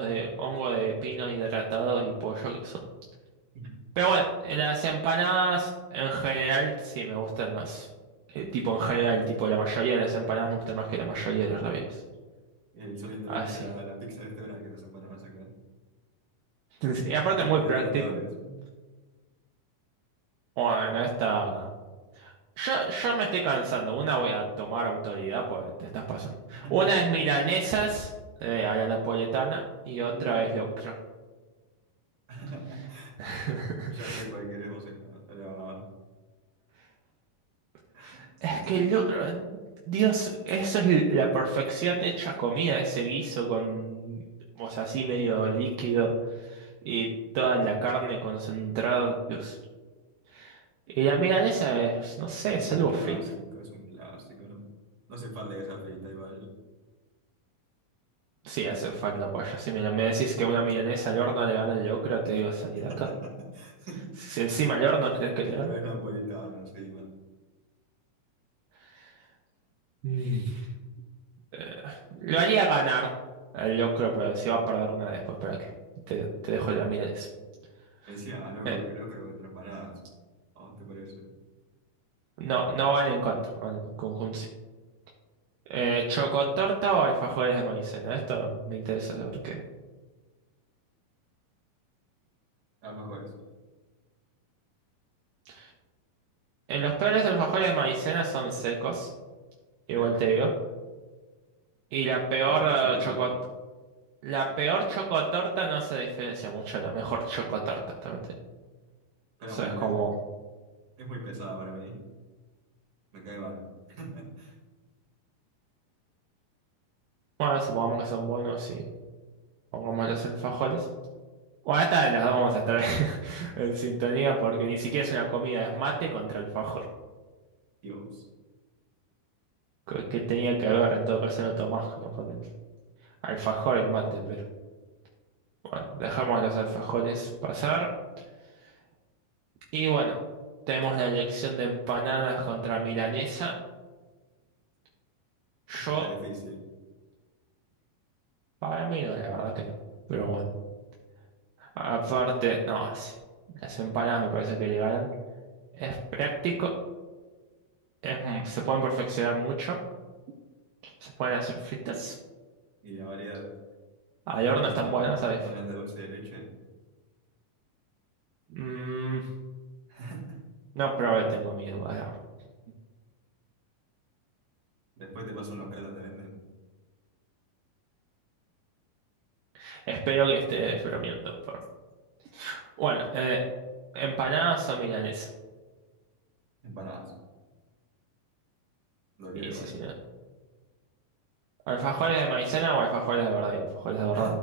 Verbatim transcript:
de hongo de pino hidratado y pollo guiso. Pero bueno, en las empanadas en general sí me gustan más. Eh, tipo en general, tipo la mayoría de las empanadas me gustan más que la mayoría de los ravioles. El sol está Ah, sí. la, la pizza de este hora que nos empanadas acá. Y aparte es muy práctico. Reventadores. Bueno, esta. Yo, yo me estoy cansando. Una voy a tomar autoridad porque te estás pasando. Una es milanesas eh, a la napoletana y otra es locro. Ya sé cuál queremos. eh, la- Es que el locro. Dios, eso es la perfección hecha comida, ese guiso con. O sea, así medio líquido y toda la carne concentrada. Dios. Y la milanesa es, no sé, es algo Un frito. clásico, es un clásico, ¿no? No hace falta que sea frita igual. Sí, hace falta pollo. Si me, me decís que una milanesa al horno le gana el locro, te digo salir de acá. Si encima al horno crees que le No es gana. napolitano, sí, man. Mm. Eh, lo haría ganar al locro, pero si va a perder una después, para que te, te dejo la milanesa. Decía, ah, no, creo Eh, que otras empanadas. ¿A te parece? no, no van en contra, van en conjunto sí. Eh, ¿chocotorta o alfajores de maicena? Esto me interesa saber qué. Las mejores. En los peores alfajores de maicena son secos, igual te digo. Y la peor eh, Sí. choco- la peor chocotorta no se diferencia mucho de la mejor chocotorta, también. Pero Eso es bueno, es, como. es muy pesada para mí. Me cae mal. Bueno, supongamos que son buenos y pongamos los alfajores. Bueno, esta las vamos a estar en sintonía porque ni siquiera es una comida, es mate contra alfajor. Dios. Que, que tenía que haber, en todo caso no tomás ¿no? con el alfajor el mate, pero. Bueno, dejamos los alfajores pasar. Y bueno, tenemos la elección de empanadas contra milanesa. Está Yo, difícil. para mí no, la verdad que no. Pero bueno. Aparte, no, sí, las empanadas me parece que le ganan. Es práctico, es- se pueden perfeccionar mucho, se pueden hacer fritas. Y la variedad. Al horno están buenas, ¿sabes? Empanadas de dulce de leche. Mm, no probé, tengo miedo. a la- Después te paso un local donde venden. Espero que esté bromeando. Por... Bueno, eh, empanadas o milanesa. Empanadas. No Y quiero sí, sí, igual. no. ¿Alfajores de maicena o alfajores de verdad? Alfajores de verdad.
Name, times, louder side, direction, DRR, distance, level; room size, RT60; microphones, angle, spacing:
voice 1, 0.0-2.8 4.0-7.9 8.3-12.0 13.3-13.6 16.8-18.2 20.6-21.7 22.2-22.3 22.6-28.1 28.4-29.6 29.9-30.9 33.2-34.2 38.0-39.5 39.9-44.2 44.6-47.1 47.3-49.6 50.3-50.6 50.9-53.2 58.5-62.9 64.3-65.7 68.9-69.1 70.0-70.7 71.6-73.1 73.5-75.7 76.1-77.3 78.7-78.8 82.4-84.5 85.7-89.6 95.5-95.7 96.7-99.1 99.9-100.5 101.9-103.3 104.2-108.3 109.6-110.1 117.4-118.8 119.7-120.9 121.7-126.8 129.9-132.5 133.2-134.4 135.7-137.9 139.7-140.1 140.7-143.5 145.7-146.1 148.6-149.7 150.1-150.5 151.6-153.2 153.6-155.1 155.8-156.7 158.0-159.8 161.0-162.1 164.3-165.5 168.5-169.3 170.8-172.1 179.6-181.6 182.3-183.4 183.9-185.3 189.4-189.9 191.7-194.4, right 5 dB, 80° right, -1 dB, 2.1 m, -28 dB
voice 2, 9.2-9.6 12.7-15.5 17.2-18.6 26.6-26.9 30.1-30.7 32.3-33.1 33.9-35.9 37.9-38.3 38.6-38.9 52.5-54.6 55.1-56.5 62.8-64.1 65.6-67.1 78.1-79.9 80.5-81.3 92.8-93.3 99.9-100.2 102.4-103.4 109.4-110.1 111.0-112.0 113.1-113.6 114.0-114.6 127.8-128.3 145.8-146.6 162.8-163.5 164.6-166.5 169.9-170.4 175.0-176.4 186.6-187.1 189.2-189.8 194.1-194.4, right 1 dB, 60° right, -2 dB, 3.1 m, -40 dB
13.5 x 4.5 x 2.3 m, 1.3 s
omnidirectional pair, 4.0 m